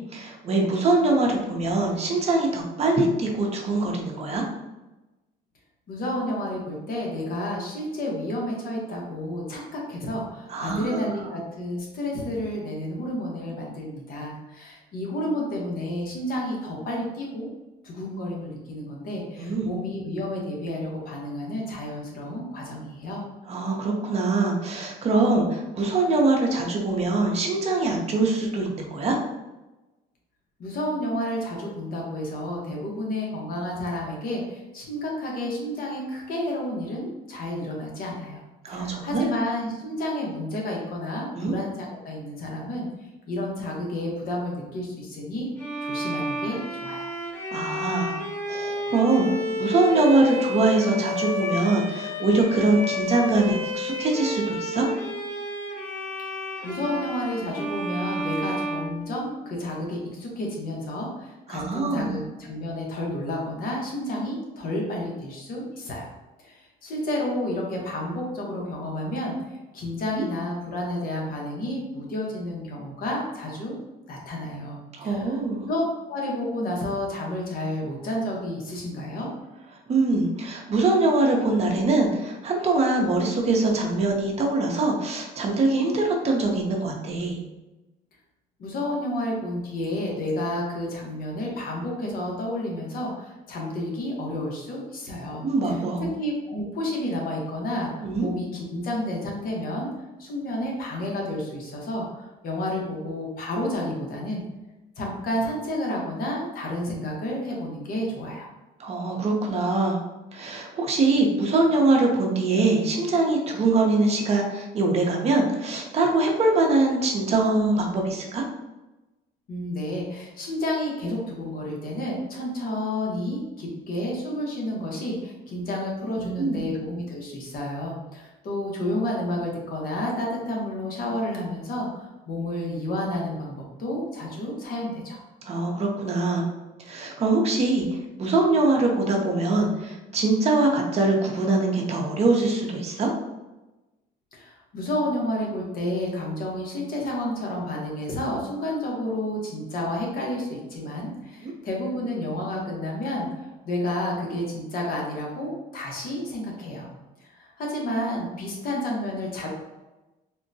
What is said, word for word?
왜 무서운 영화를 보면 심장이 더 빨리 뛰고 두근거리는 거야? 무서운 영화를 볼 때 내가 실제 위험에 처했다고 착각해서 아드레날린 아, 같은 스트레스를 내는 호르몬을 만듭니다. 이 호르몬 때문에 심장이 더 빨리 뛰고 두근거림을 느끼는 건데 음, 몸이 위험에 대비하려고 반응하는 자연스러운 과정이에요. 아, 그렇구나. 그럼 무서운 영화를 자주 보면 심장이 안 좋을 수도 있는 거야? 무서운 영화를 자주 본다고 해서 대부분의 건강한 사람에게 심각하게 심장에 크게 해로운 일은 잘 일어나지 않아요. 아, 정말? 하지만 심장에 문제가 있거나 음? 불안 장애가 있는 사람은 이런 자극에 부담을 느낄 수 있으니 조심하는 게 좋아요. 아, 그럼 무서운 영화를 좋아해서 자주 보면 오히려 그런 긴장감에 익숙해질 수도 있어? 무서운 영화를 자주 보면 뇌가 점점 그 자극에 익숙해지면서 같은 아, 자극 장면에 덜 놀라거나 심장이 덜 빨리 뛸 수 있어요. 실제로 이렇게 반복적으로 경험하면 긴장이나 불안에 대한 반응이 무뎌지는 경우가 자주 나타나요. 어. 무서운 영화를 보고 나서 잠을 잘 못 잔 적이 있으신가요? 음, 무서운 영화를 본 날에는 한동안 머릿속에서 장면이 떠올라서 잠들기 힘들었던 적이 있는 것 같아. 무서운 영화를 본 뒤에 뇌가 그 장면을 반복해서 떠올리면서 잠들기 어려울 수 있어요. 음, 맞아. 특히 공포심이 남아 있거나 음, 몸이 긴장된 상태면 숙면에 방해가 될 수 있어서 영화를 보고 바로 자기보다는 잠깐 산책을 하거나 다른 생각을 해 보는 게 좋아요. 어, 그렇구나. 혹시 무서운 영화를 본 뒤에 심장이 두근거리는 시간이 오래가면 따로 해볼 만한 진정 방법이 있을까? 음 네. 심장이 계속 두근거릴 때는 천천히 깊게 숨을 쉬는 것이 긴장을 풀어주는 데 음, 도움이 될 수 있어요. 또 조용한 음악을 듣거나 따뜻한 물로 샤워를 하면서 몸을 이완하는 방법도 자주 사용되죠. 아, 그렇구나. 그럼 혹시 무서운 영화를 보다 보면 진짜와 가짜를 구분하는 게 더 어려워질 수도 있어? 무서운 영화를 볼 때 감정이 실제 상황처럼 반응해서 순간적으로 진짜와 헷갈릴 수 있지만 음? 대부분은 영화가 끝나면 뇌가 그게 진짜가 아니라고 다시 생각해요. 하지만 비슷한 장면을 자주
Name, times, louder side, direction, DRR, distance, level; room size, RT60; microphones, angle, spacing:
voice 1, 0.1-4.5 10.5-11.0 19.4-19.7 23.5-29.2 38.6-39.3 41.3-41.5 47.5-48.2 48.5-54.9 61.5-62.2 70.1-70.3 75.0-75.7 79.9-87.4 95.4-96.1 98.0-98.3 108.8-110.0 110.3-118.4 126.2-126.7 135.4-136.5 136.9-137.9 138.2-143.1 151.4-151.5, right 2 dB, 40° right, 1 dB, 0.7 m, -23 dB
voice 2, 5.9-17.5 17.8-23.2 30.6-42.9 43.3-45.5 45.8-47.1 56.6-66.1 66.4-69.3 69.7-73.7 74.1-75.4 75.7-75.8 76.1-79.3 88.6-99.9 100.2-104.4 105.0-108.5 119.5-135.2 144.3-156.9 157.2-159.5, left 1 dB, 60° left, -2 dB, 1.0 m, -30 dB
Bowed string instrument, 45.6-59.7, left 1 dB, 10° left, 1.1 m, -31 dB
3.7 x 2.1 x 2.6 m, 1.1 s
cardioid pair, 110°, 17 cm